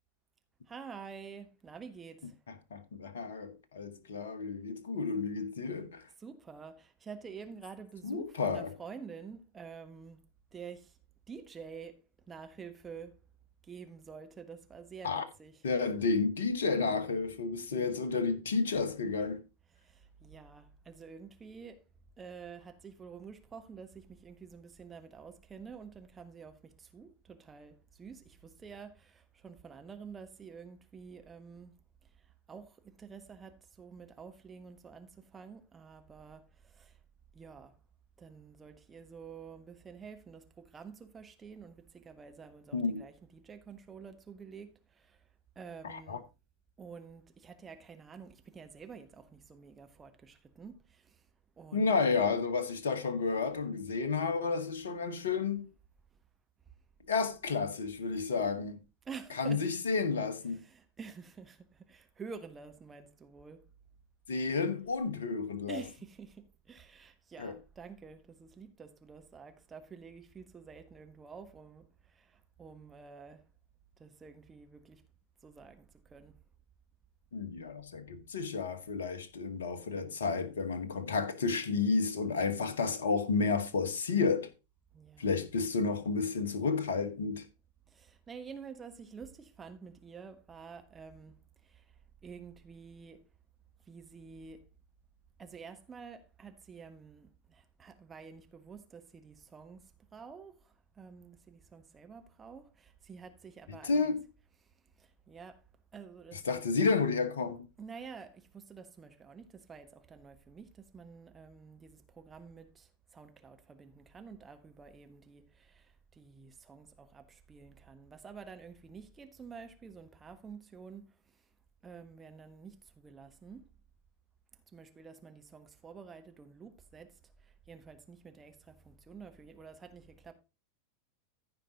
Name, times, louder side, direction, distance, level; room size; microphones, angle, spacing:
voice 1, 0.7-2.4 6.2-10.2 10.5-10.9 11.3-12.0 12.3-13.1 13.6-15.6 17.7-17.9 19.7-21.8 22.2-31.8 32.5-37.0 37.3-37.7 38.2-45.2 45.5-46.2 46.8-51.2 51.6-52.0 59.0-59.6 60.6-63.6 65.7-73.4 74.0-75.0 75.4-76.3 84.9-85.3 87.9-91.8 92.2-93.2 93.9-94.6 95.4-104.2 105.0-105.6 105.9-106.6 107.8-121.0 121.8-123.6 124.7-127.1 127.4-130.3, right 5 dB, 15° right, 1.4 m, -49 dB
voice 2, 2.5-6.1 8.0-8.7 15.0-15.2 15.6-19.4 42.7-43.0 45.8-46.2 51.7-55.7 57.1-58.8 59.3-60.6 64.3-65.8 67.4-67.6 77.3-84.5 85.2-87.4 103.7-104.2 106.3-107.7, left 4 dB, 65° left, 1.0 m, -31 dB
14.5 x 5.0 x 3.7 m
figure-of-eight pair, 90°, 0 cm